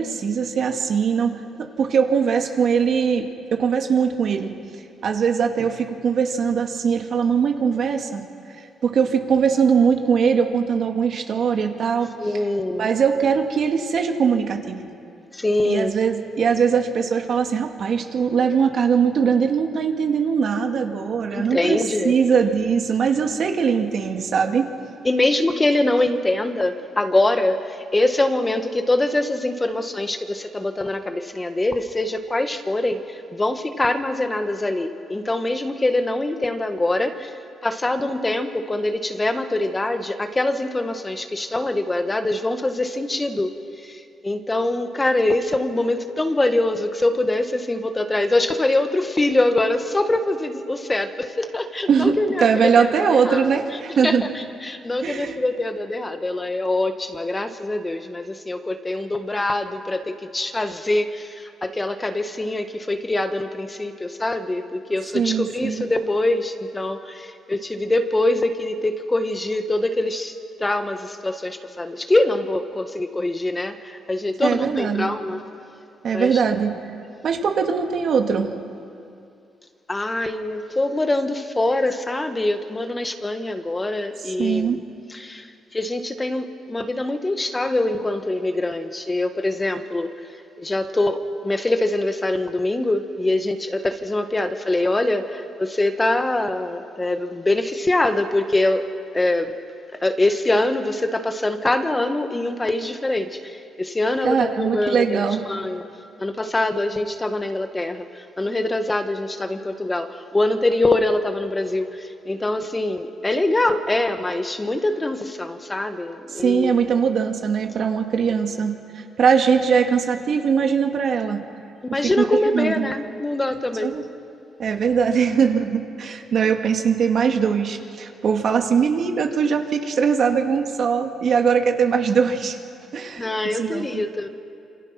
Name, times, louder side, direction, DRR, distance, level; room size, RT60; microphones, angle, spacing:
voice 1, 0.0-1.3 1.6-4.5 5.0-8.2 8.8-12.1 12.8-14.9 15.6-24.7 51.9-52.1 52.4-54.2 55.0-55.4 65.1-65.8 74.4-75.1 76.0-76.7 77.2-78.5 84.4-84.8 104.2-105.4 116.3-121.4 121.9-122.3 122.5-122.9 123.8-124.0 124.6-132.6 132.9-133.3 133.6-133.8, right 6 dB, 60° right, 4 dB, 2.3 m, -21 dB
voice 2, 12.2-12.9 15.3-15.9 21.3-22.1 25.0-43.5 43.8-53.4 54.0-75.4 76.1-76.4 79.9-84.8 85.1-90.1 90.6-99.5 100.0-105.8 106.2-116.8 121.8-124.0 133.2-134.3, left 2 dB, 20° left, 7 dB, 1.6 m, -24 dB
27.0 x 26.0 x 6.1 m, 2.5 s
cardioid pair, 90°, 0 cm